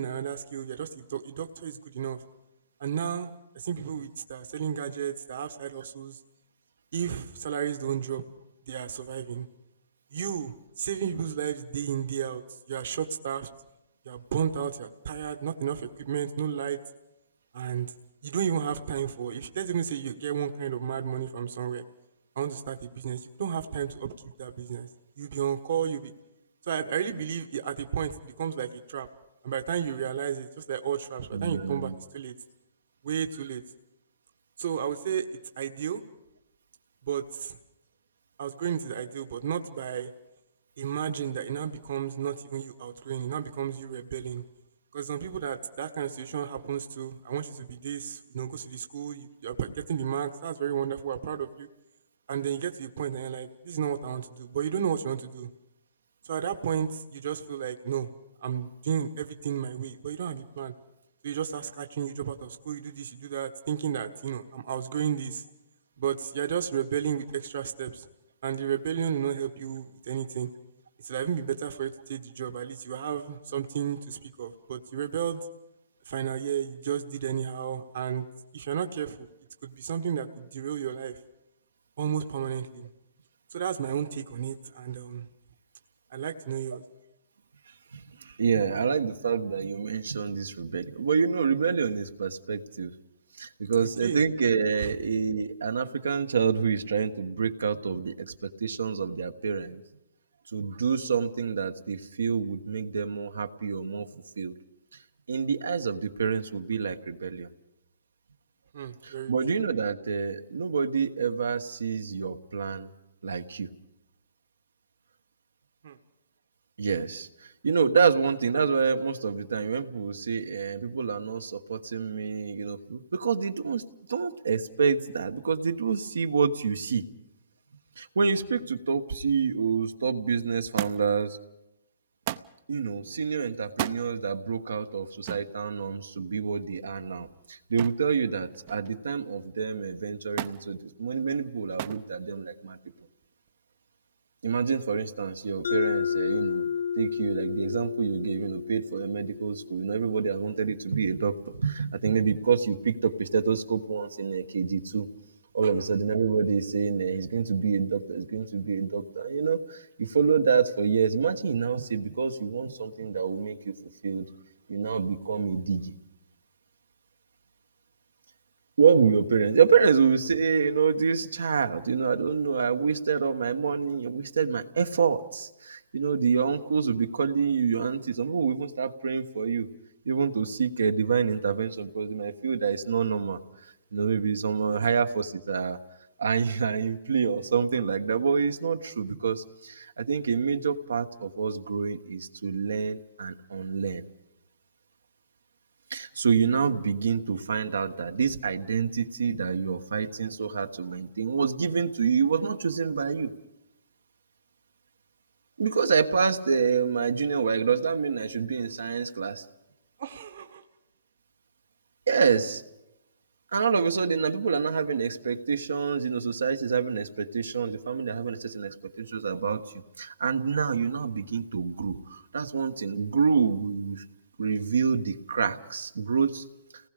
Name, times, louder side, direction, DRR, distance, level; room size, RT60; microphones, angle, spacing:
voice 1, 0.0-2.2 2.8-6.2 6.9-8.2 8.7-9.4 10.1-12.4 12.7-13.5 14.0-16.8 17.5-17.9 18.2-21.8 22.3-24.1 24.4-24.9 25.2-26.1 26.6-29.1 29.4-32.3 33.0-33.6 34.6-35.3 35.6-36.0 37.0-37.6 38.4-40.1 40.8-44.4 44.9-51.7 52.3-55.5 56.3-58.1 58.4-60.7 61.2-65.4 66.0-68.0 68.4-70.5 71.0-75.5 76.0-78.3 78.5-79.3 79.6-81.2 82.0-82.9 83.5-85.2 86.1-86.8 93.8-94.2 94.8-94.9 108.7-109.3 115.8-116.0 184.7-184.9 210.0-210.6, right 8 dB, 65° right, 6 dB, 1.5 m, -32 dB
voice 2, 31.3-31.9 87.9-92.9 93.4-98.3 98.6-99.8 100.5-104.5 105.3-107.5 109.0-112.9 113.2-113.7 116.8-117.3 117.6-127.0 128.0-131.4 132.7-142.8 144.4-146.7 147.0-155.1 155.5-163.7 164.0-164.3 164.7-165.9 168.8-179.7 180.0-183.4 183.9-185.8 186.2-194.0 195.9-203.3 205.6-209.4 212.1-212.6 213.5-219.6 220.0-224.0 224.4-226.4, right 6 dB, 85° right, 7 dB, 1.3 m, -27 dB
Thump thud, 130.8-131.2 132.3-132.6 133.7-134.0 135.3-135.5 137.8-138.1 138.5-139.0 140.4-140.6 141.8-142.1 143.0-143.5 144.5-144.6, right 14 dB, 45° right, 0.7 m, -34 dB
Mallet percussion, 145.6-150.2, left 7 dB, 90° left, 6.0 m, -31 dB
29.5 x 19.5 x 5.1 m, 0.88 s
hypercardioid pair, 140°, 0 cm